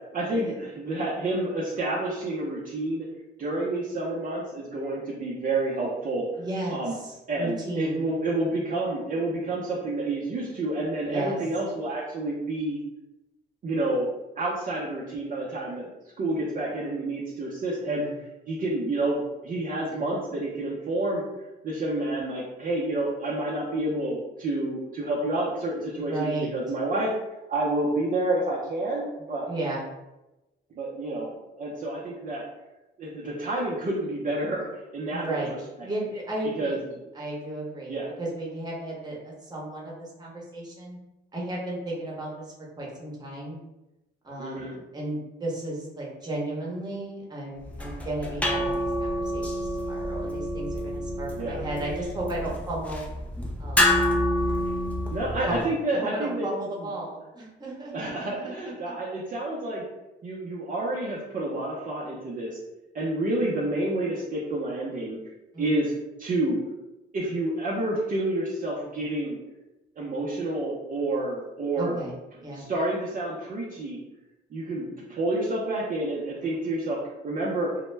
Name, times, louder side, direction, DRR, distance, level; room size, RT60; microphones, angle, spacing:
voice 1, 0.1-3.0 3.4-6.2 6.7-6.9 7.3-12.8 13.6-15.9 16.2-18.0 18.5-21.2 21.6-27.1 27.5-29.5 30.7-31.3 31.6-32.4 33.0-34.7 34.9-35.6 36.6-36.8 37.9-38.1 44.4-44.7 51.4-51.6 55.1-56.5 57.9-59.8 60.2-62.6 62.9-65.2 65.6-65.9 66.2-66.6 67.1-69.4 70.0-72.0 72.5-74.0 74.5-77.0 77.2-77.7, right 2 dB, 45° right, -5 dB, 0.5 m, -29 dB
voice 2, 6.4-8.1 11.0-11.4 17.8-18.2 25.9-26.5 29.5-29.8 35.1-35.5 35.8-36.8 37.1-41.0 41.3-43.6 44.2-53.0 53.6-54.3 55.5-55.6 55.9-58.1 58.9-59.0 65.5-65.8 71.8-72.1 72.4-72.7, right 1 dB, 20° right, -4 dB, 0.8 m, -34 dB
sound 1, 47.6-55.6, left 1 dB, 5° left, 0.4 m, -28 dB
2.1 x 2.0 x 3.2 m, 1.0 s
cardioid pair, 90°, 20 cm